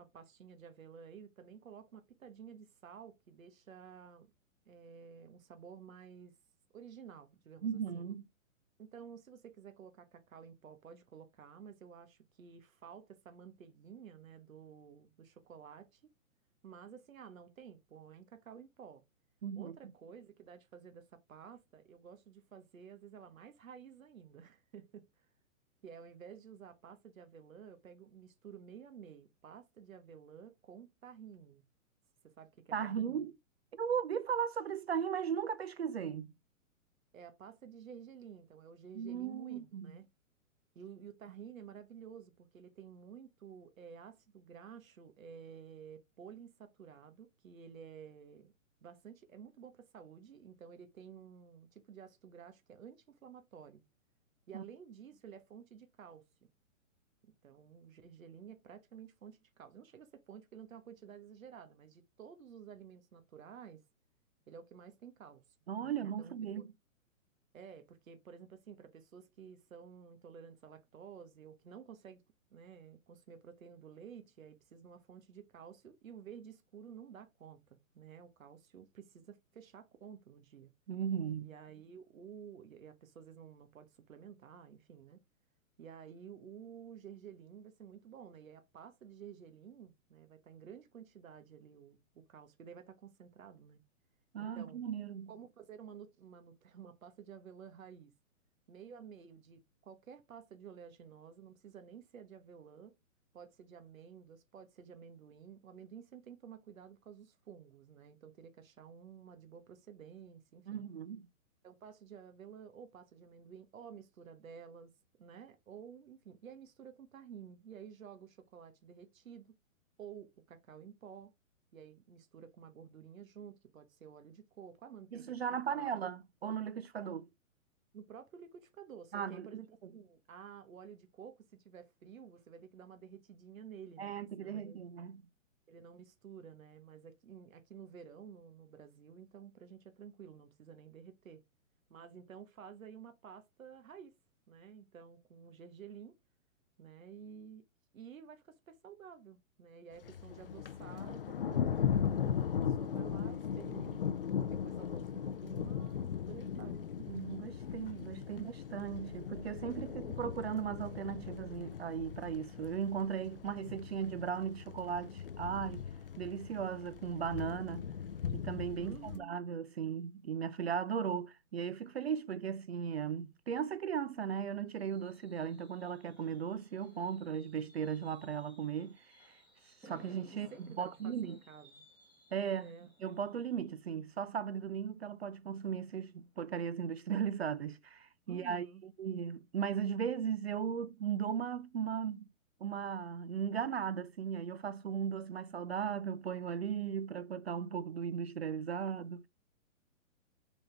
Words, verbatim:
uma pastinha de avelã aí, também coloco uma pitadinha de sal, que deixa é, um sabor mais original, digamos assim. Uhum. Então, se você quiser colocar cacau em pó, pode colocar, mas eu acho que falta essa manteiguinha, né, do, do chocolate. Mas assim, ah, não tem? Põe cacau em pó. Uhum. Outra coisa que dá de fazer dessa pasta, eu gosto de fazer, às vezes, ela mais raiz ainda. Que é, ao invés de usar a pasta de avelã, eu pego, misturo meio a meio. Pasta de avelã com tahine. Você sabe o que que é tahine? Tahine? Eu ouvi falar sobre esse tahine, mas nunca pesquisei. É a pasta de gergelim, então é o gergelim uhum. moído, né? E o, e o tahine é maravilhoso, porque ele tem muito é, ácido graxo é, poliinsaturado, que ele é bastante, é muito bom para a saúde, então ele tem um tipo de ácido graxo que é anti-inflamatório. E além disso, ele é fonte de cálcio. Então, o gergelim é praticamente fonte de cálcio. Não chega a ser fonte porque ele não tem uma quantidade exagerada, mas de todos os alimentos naturais, ele é o que mais tem cálcio. Olha, então, bom saber. É, porque, por exemplo, assim, para pessoas que são intolerantes à lactose ou que não conseguem, né, consumir a proteína do leite, aí precisa de uma fonte de cálcio e o verde escuro não dá conta, né? O cálcio precisa fechar a conta no dia. Uhum. E aí o, e a pessoa às vezes não, não pode suplementar, enfim, né? E aí o gergelim vai ser muito bom, né? E aí a pasta de gergelim, né, vai estar em grande quantidade ali o, o cálcio, porque daí vai estar concentrado, né? Ah, que Então, maneiro. como fazer uma, nu- uma, nu- uma pasta de avelã raiz? Meio a meio de qualquer pasta de oleaginosa, não precisa nem ser a de avelã, pode ser de amêndoas, pode ser de amendoim. O amendoim sempre tem que tomar cuidado por causa dos fungos, né? Então teria que achar uma de boa procedência, enfim. Uhum. Então, pasta de avelã ou pasta de amendoim, ou a mistura delas, né? Ou, enfim. E aí mistura com tahine. E aí joga o chocolate derretido ou o cacau em pó. E aí mistura com uma gordurinha junto, que pode ser óleo de coco, a manteiga Isso já na de coco, panela ou no liquidificador? no próprio liquidificador. Só Ah, que aí, no por exemplo, liquidificador. assim, ah, o óleo de coco, se tiver frio, você vai ter que dar uma derretidinha nele, né? É, Porque tem que senão ele, derreter, né? ele não mistura, né? Mas aqui, em- aqui no verão, no, no Brasil, então pra gente é tranquilo, não precisa nem derreter. Mas então faz aí uma pasta raiz, né? Então com gergelim, né? E, e vai ficar super saudável, né? E aí a questão de adoçar, a pessoa vai lá, experimenta, depois adoça um pouquinho mais, e faz. Gostei, gostei bastante, porque eu sempre fico procurando umas alternativas aí aí pra isso. Eu encontrei uma receitinha de brownie de chocolate, ai, deliciosa, com banana, e também bem Hum, saudável, assim, e minha filha adorou. E aí eu fico feliz, porque assim, é, criança é criança, né? Eu não tirei o doce dela, então quando ela quer comer doce, eu compro as besteiras lá pra ela comer. Só que a gente sempre dá bota pra o fazer em limite. casa. É, É. eu boto o limite, assim, só sábado e domingo que ela pode consumir essas porcarias industrializadas. E aí, Uhum. mas às vezes eu dou uma, uma, uma enganada, assim, aí eu faço um doce mais saudável, ponho ali para cortar um pouco do industrializado.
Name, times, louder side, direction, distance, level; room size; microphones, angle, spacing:
voice 1, 0.0-4.3 4.7-6.3 6.7-8.1 8.8-16.0 16.6-19.0 19.6-25.3 25.8-31.6 32.2-33.3 37.1-40.1 40.7-48.5 48.8-53.8 54.5-56.3 57.2-63.8 64.5-65.4 65.8-66.6 67.5-72.2 72.5-80.7 81.4-85.2 85.8-93.8 94.4-94.8 95.3-98.1 98.7-103.0 103.3-110.8 111.6-114.9 115.2-119.6 120.0-121.3 121.7-125.4 125.7-126.0 127.9-134.1 134.4-134.8 135.7-141.4 141.9-144.1 144.5-146.1 146.8-147.6 147.9-154.0 154.4-156.8 168.8-169.4 180.3-181.8 182.5-182.9 188.3-188.8, right 7 dB, 70° right, 1.3 m, -52 dB
voice 2, 7.6-8.2 19.4-19.8 32.7-33.3 33.7-36.3 39.0-40.0 54.5-54.6 65.7-66.7 80.9-81.5 94.3-95.3 110.7-111.3 125.1-127.3 129.1-129.5 134.0-135.2 157.1-165.8 166.2-167.9 168.3-179.4 179.8-181.4 182.3-182.7 183.0-192.3 192.6-199.3, right 8 dB, 50° right, 0.5 m, -37 dB
Thunder, 150.0-169.2, left 8 dB, 45° left, 0.4 m, -38 dB
Fireworks, 174.1-185.4 185.8-186.1 186.3-186.4, right 1 dB, 5° right, 3.3 m, -63 dB
6.8 x 4.1 x 3.3 m
hypercardioid pair, 165°, 41 cm